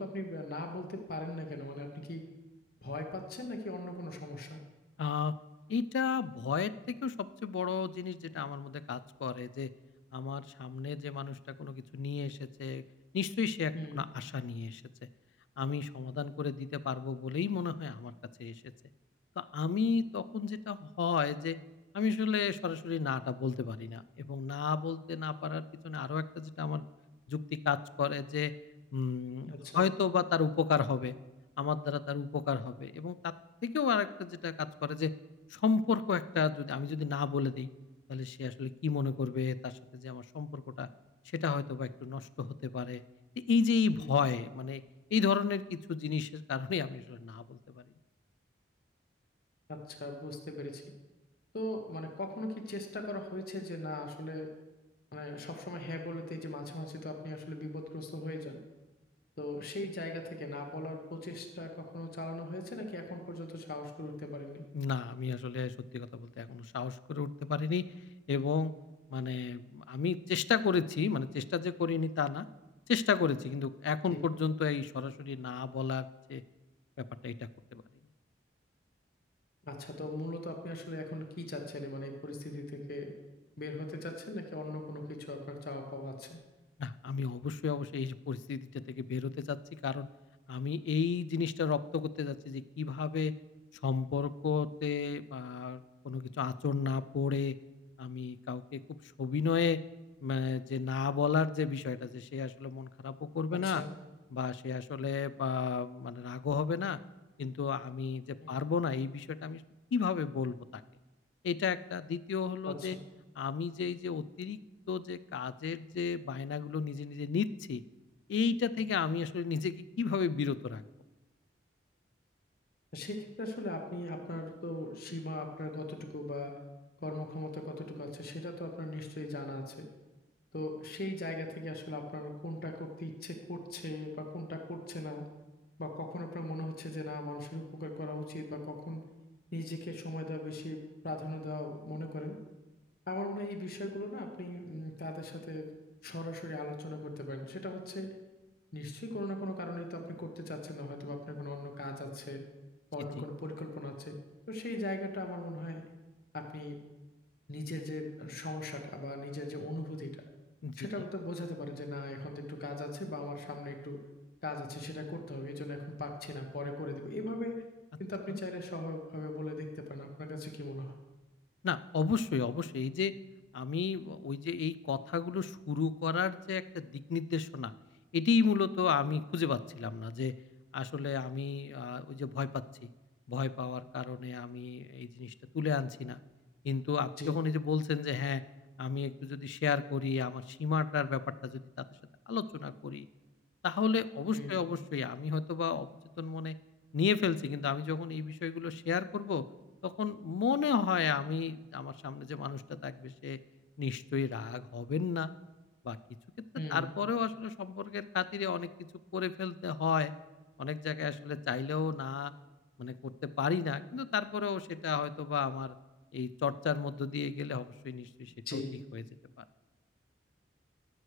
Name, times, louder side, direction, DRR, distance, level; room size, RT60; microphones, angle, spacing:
voice 1, 0.0-2.3 2.8-4.6 13.7-14.1 29.5-29.9 44.0-44.1 49.7-50.8 51.5-54.5 55.1-58.6 59.4-64.7 74.1-74.2 79.6-83.1 83.6-86.4 103.6-103.9 108.4-108.6 112.7-113.0 122.9-126.6 127.0-129.9 130.5-135.3 135.8-139.0 139.5-142.4 143.1-145.7 146.0-148.2 148.7-152.5 152.9-154.2 154.5-155.9 156.3-156.8 157.5-160.2 160.8-164.0 164.4-167.6 168.0-170.9 187.2-187.3 194.3-194.6 206.6-206.9 218.3-218.7, left 1 dB, 55° left, 4 dB, 0.8 m, -39 dB
voice 2, 5.0-5.3 5.7-7.1 7.4-9.7 10.1-12.8 13.1-14.8 15.6-18.1 18.4-18.5 19.4-21.6 21.9-26.8 27.3-27.4 27.7-28.5 28.9-31.1 31.6-33.3 33.6-35.1 35.5-37.7 38.1-40.9 41.3-43.0 43.4-44.8 45.1-47.8 64.7-67.8 68.3-68.7 69.1-72.4 72.9-76.4 77.0-77.3 77.7-77.8 86.8-89.6 89.8-90.1 90.5-93.3 93.8-97.5 98.0-98.8 99.2-99.8 100.2-103.8 104.3-107.0 107.4-109.6 109.9-110.8 111.4-113.0 113.4-114.6 114.9-117.8 118.3-120.8 153.2-153.3 160.6-160.7 168.3-168.4 171.6-173.1 173.5-177.7 178.1-180.3 180.7-182.9 183.3-186.2 186.6-188.4 188.8-191.9 192.3-193.1 193.6-195.9 196.2-196.5 196.9-199.4 199.8-203.4 203.8-205.3 205.8-206.0 206.7-208.7 209.1-210.1 210.6-212.3 212.8-215.7 216.1-218.6 218.9-219.0, left 6 dB, 80° left, 16 dB, 0.3 m, -33 dB
13.5 x 6.2 x 3.2 m, 1.1 s
head